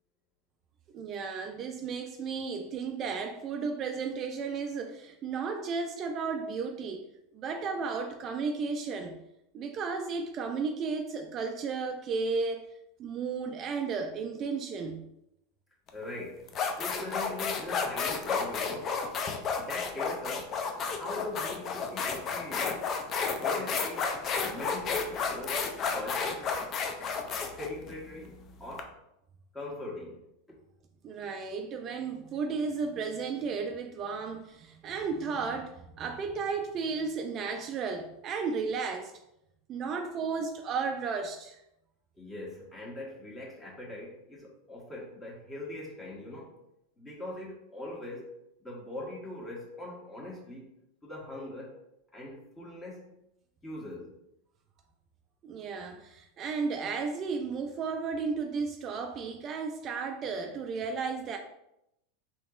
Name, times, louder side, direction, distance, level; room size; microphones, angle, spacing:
voice 1, 0.9-7.1 7.3-9.2 9.5-12.7 13.0-15.1 31.0-39.1 39.7-41.6 55.4-61.4, right 5 dB, 40° right, 0.3 m, -34 dB
sound 1, 15.9-16.0 16.5-28.8, left 5 dB, 35° left, 0.4 m, -31 dB
voice 2, 15.9-16.5 16.8-19.0 19.6-20.5 20.8-22.8 23.3-24.1 24.4-26.5 27.5-29.0 29.5-30.2 42.2-46.5 47.0-48.3 48.6-50.7 51.0-51.7 52.1-53.1 53.6-54.2, left 2 dB, 20° left, 1.4 m, -41 dB
3.4 x 2.9 x 2.4 m
hypercardioid pair, 100°, 0 cm